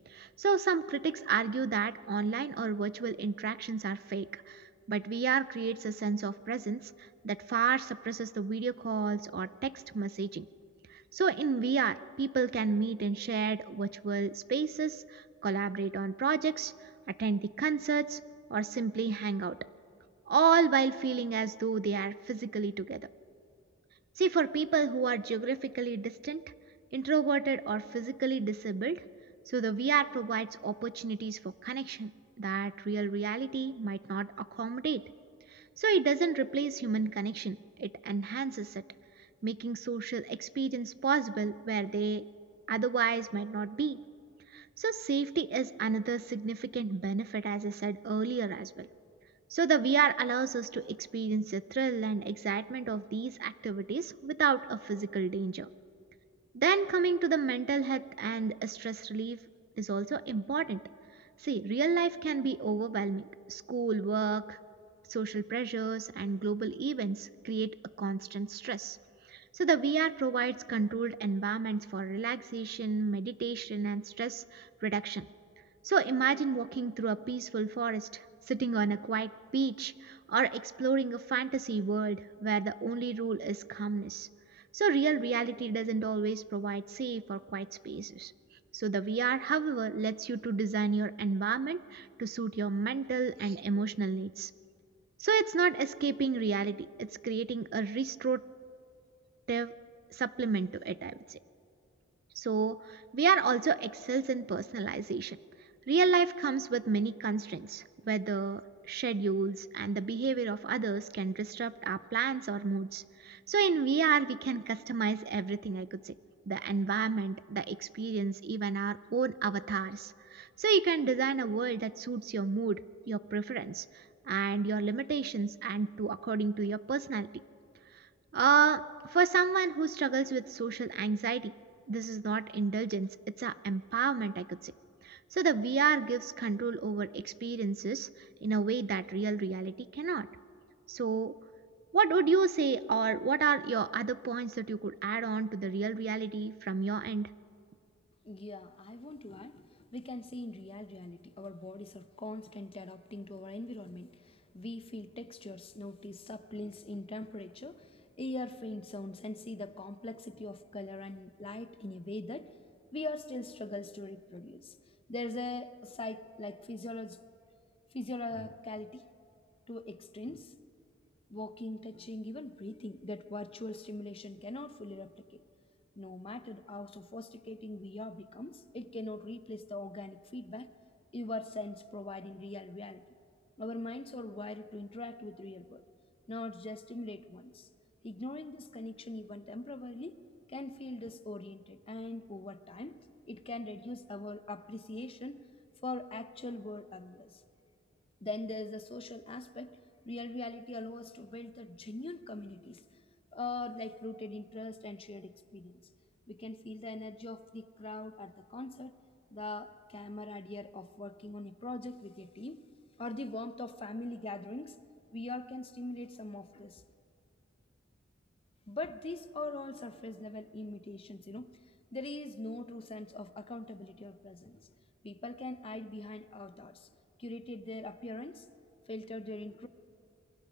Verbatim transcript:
So, some critics argue that online or virtual interactions are fake, but V R creates a sense of presence that far suppresses the video calls or text messaging. So, in V R, people can meet in shared virtual spaces, collaborate on projects, attend the concerts, or simply hang out, all while feeling as though they are physically together. See, for people who are geographically distant, introverted, or physically disabled, so the V R provides opportunities for connection that real reality might not accommodate. So it doesn't replace human connection, it enhances it, making social experience possible where they otherwise might not be. So safety is another significant benefit as I said earlier as well. So the V R allows us to experience the thrill and excitement of these activities without a physical danger. Then coming to the mental health and stress relief is also important. See, real life can be overwhelming. School, work, social pressures and global events create a constant stress. So the V R provides controlled environments for relaxation, meditation and stress reduction. So imagine walking through a peaceful forest, sitting on a quiet beach or exploring a fantasy world where the only rule is calmness. So, real reality doesn't always provide safe or quiet spaces. So, the V R, however, lets you to design your environment to suit your mental and emotional needs. So, it's not escaping reality, it's creating a restorative supplement to it, I would say. So, V R also excels in personalization. Real life comes with many constraints, where the schedules and the behavior of others can disrupt our plans or moods. So in V R, we can customize everything, I could say the environment, the experience, even our own avatars. So you can design a world that suits your mood, your preference, and your limitations, and to according to your personality. Uh, for someone who struggles with social anxiety, this is not indulgence, it's a empowerment, I could say. So the V R gives control over experiences in a way that real reality cannot. So what would you say, or what are your other points that you could add on to the real reality from your end? Yeah, I want to add. We can say in real reality, our bodies are constantly adapting to our environment. We feel textures, notice subtleties in temperature, hear faint sounds, and see the complexity of color and light in a way that V R still struggles to reproduce. There's a psych like physiolog- physiologicality to extremes, walking, touching, even breathing that virtual stimulation cannot fully replicate. No matter how sophisticating V R becomes, it cannot replace the organic feedback your sense provide in real reality. Our minds are wired to interact with real world, not just stimulate ones. Ignoring this connection even temporarily can feel disoriented, and over time it can reduce our appreciation for actual world around us. Then there is the social aspect. Real reality allows us to build the genuine communities, uh, like rooted in trust and shared experience. We can feel the energy of the crowd at the concert, the camaraderie of working on a project with a team, or the warmth of family gatherings. V R can stimulate some of this, but these are all surface level imitations, you know. There is no true sense of accountability or presence. People can hide behind avatars, curate their appearance, filter their intro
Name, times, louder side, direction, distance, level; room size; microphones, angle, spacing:
voice 1, 0.1-6.9 7.2-10.5 10.9-16.7 17.2-18.2 18.5-19.6 20.3-23.0 24.2-26.4 26.9-29.0 29.5-32.1 32.4-35.0 35.5-38.8 39.4-42.2 42.7-44.0 44.5-48.9 49.5-55.7 56.5-59.4 59.8-60.8 61.4-64.6 65.1-67.7 68.0-69.0 69.3-75.3 75.8-84.3 84.7-88.3 88.7-94.5 95.2-98.4 99.5-99.7 100.1-101.4 102.4-105.4 105.9-116.1 116.5-122.8 123.1-127.3 128.3-131.5 131.9-133.1 133.4-134.7 135.0-138.1 138.4-140.3 140.9-141.3 141.9-147.3, right 5 dB, 50° right, 0.4 m, -31 dB
voice 2, 148.2-162.5 162.9-164.8 165.1-167.2 167.9-169.1 169.7-170.5 171.3-175.4 176.0-180.7 181.1-183.0 183.6-185.8 186.3-187.7 188.0-190.2 190.5-195.4 195.8-197.4 198.2-199.8 200.0-202.8 203.3-205.8 206.3-208.9 209.3-212.6 213.0-214.8 215.1-216.8 218.7-221.6 221.9-224.7 225.0-226.9 227.2-228.5 228.9-229.7, left 2 dB, 30° left, 0.7 m, -42 dB
26.5 x 22.5 x 5.2 m
head